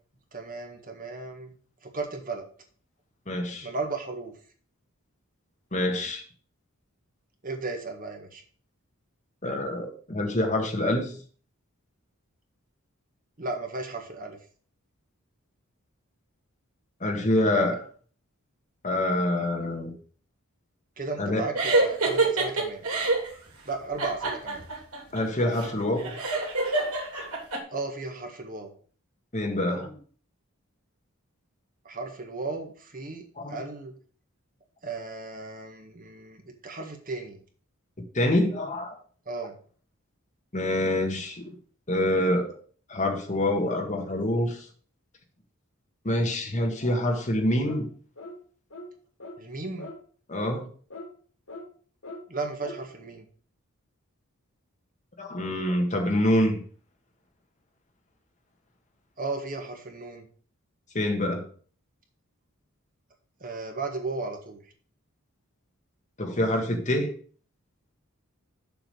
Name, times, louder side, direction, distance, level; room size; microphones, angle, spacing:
voice 1, 0.3-2.4 3.6-4.3 7.4-8.4 13.4-14.4 21.0-22.8 23.6-24.6 27.7-28.7 31.8-33.9 34.8-37.4 39.2-39.5 49.4-49.9 52.3-53.2 59.2-60.3 63.4-64.6, right 3 dB, 40° right, 1.6 m, -35 dB
voice 2, 3.3-3.7 5.7-6.2 9.4-11.1 17.0-17.9 18.8-19.9 21.2-21.5 25.1-26.1 29.3-29.9 33.4-33.5 38.1-38.9 40.5-41.4 41.9-42.5 42.9-44.7 46.0-47.9 50.3-50.6 55.2-56.6 60.9-61.4 66.2-67.1, left 1 dB, 35° left, 1.7 m, -26 dB
sound 1, 21.5-23.3 24.0-27.6, right 2 dB, 80° right, 2.8 m, -26 dB
sound 2, 47.6-47.9 48.2-48.4 48.7-48.9 49.2-49.4 49.8-50.0 50.3-50.5 50.9-51.1 51.5-51.6 52.0-52.2 52.6-52.8, left 1 dB, 80° left, 2.8 m, -40 dB
7.1 x 5.1 x 6.6 m
head